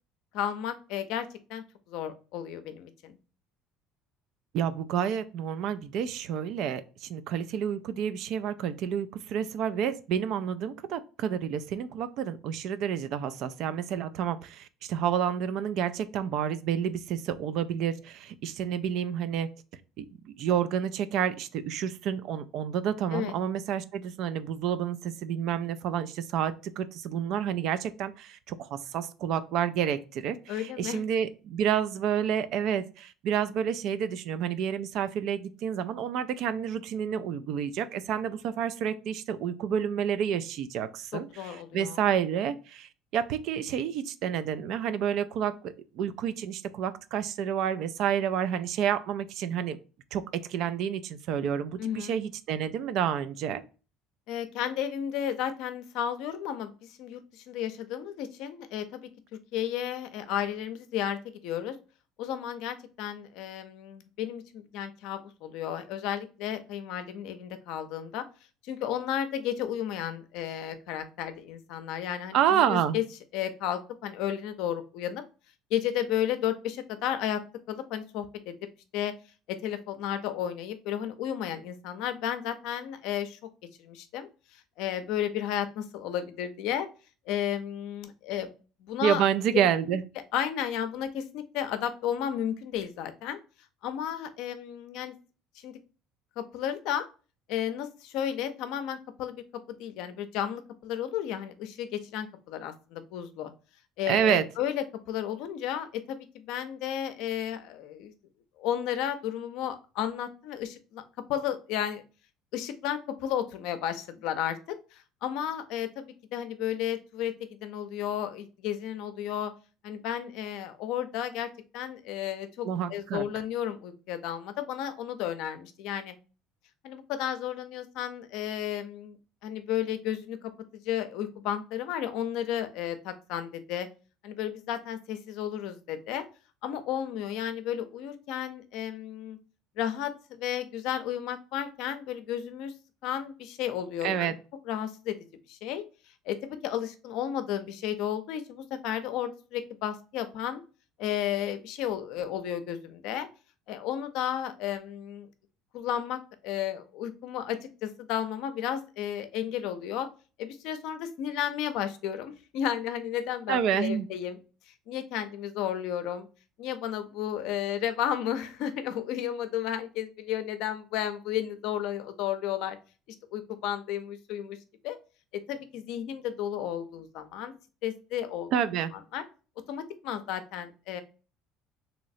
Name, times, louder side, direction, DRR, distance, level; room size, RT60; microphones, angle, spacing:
voice 1, 0.3-3.2 23.1-23.3 30.5-31.0 41.1-42.0 51.8-52.2 54.3-59.0 59.5-61.8 62.2-68.2 68.6-73.0 73.3-75.2 75.7-77.4 77.7-78.5 78.9-79.1 79.5-83.4 83.8-86.9 87.3-88.5 88.8-89.2 90.3-93.4 93.8-95.1 95.6-95.7 96.4-97.1 97.5-103.5 104.0-108.1 108.6-111.0 111.3-112.0 112.5-119.5 119.8-126.1 126.8-129.2 129.4-130.5 130.8-133.9 134.2-136.2 136.6-139.4 139.8-142.7 143.0-144.3 144.7-145.2 145.5-145.8 146.3-150.6 151.0-153.3 153.7-155.3 155.7-160.1 160.4-164.4 164.7-166.3 166.6-172.8 173.3-174.6 174.8-175.0 175.5-177.5 177.8-178.5 178.9-179.2 179.7-181.0, left 10 dB, 75° left, 9 dB, 0.5 m, -33 dB
voice 2, 4.5-19.5 20.0-49.8 50.1-53.6 72.3-73.0 89.0-90.0 104.1-104.4 122.6-123.2 144.0-144.3 163.5-164.1 178.5-178.9, right 9 dB, 65° right, 13 dB, 0.3 m, -29 dB
3.1 x 2.8 x 2.6 m, 0.34 s
supercardioid pair, 90°, 0 cm